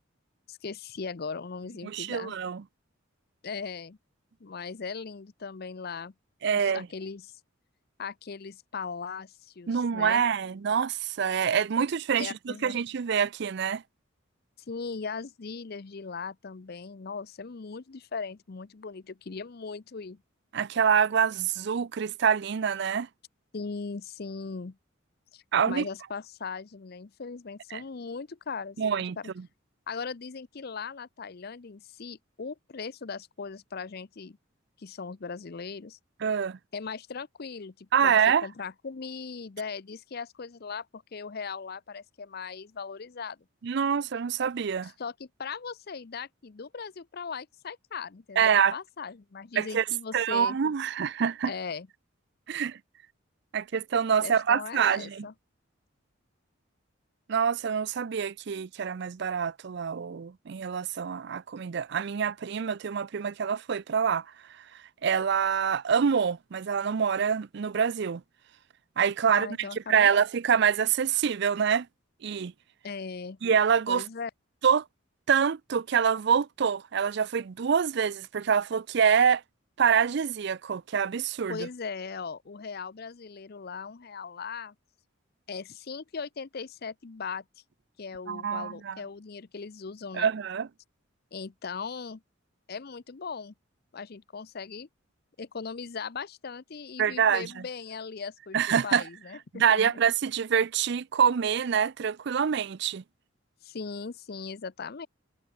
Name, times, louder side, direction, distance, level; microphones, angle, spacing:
voice 1, 0.5-2.3 3.4-4.0 4.4-6.1 6.5-7.3 8.0-10.2 12.1-12.8 14.7-20.2 23.5-24.8 25.3-29.3 29.9-34.4 34.8-36.0 36.7-43.4 44.8-50.6 51.5-51.9 54.2-55.3 69.3-70.1 72.8-73.4 73.9-74.3 81.5-84.7 85.5-87.4 88.0-90.3 91.3-92.2 92.7-93.5 93.9-94.9 95.4-99.9 103.6-105.1, left 5 dB, 50° left, 0.6 m, -39 dB
voice 2, 1.8-2.6 6.4-6.9 9.7-13.8 20.5-23.1 25.5-25.9 27.7-27.8 28.8-29.4 36.2-36.6 37.9-38.5 43.6-44.9 48.4-48.7 49.6-49.8 50.1-51.5 52.5-52.8 53.5-55.3 57.3-64.2 65.0-68.2 69.0-71.9 72.2-72.5 73.4-74.0 74.6-74.8 75.3-79.4 79.8-81.7 88.3-89.0 90.1-90.7 97.0-97.5 98.5-99.0 99.5-103.0, right 7 dB, 55° right, 0.4 m, -26 dB
head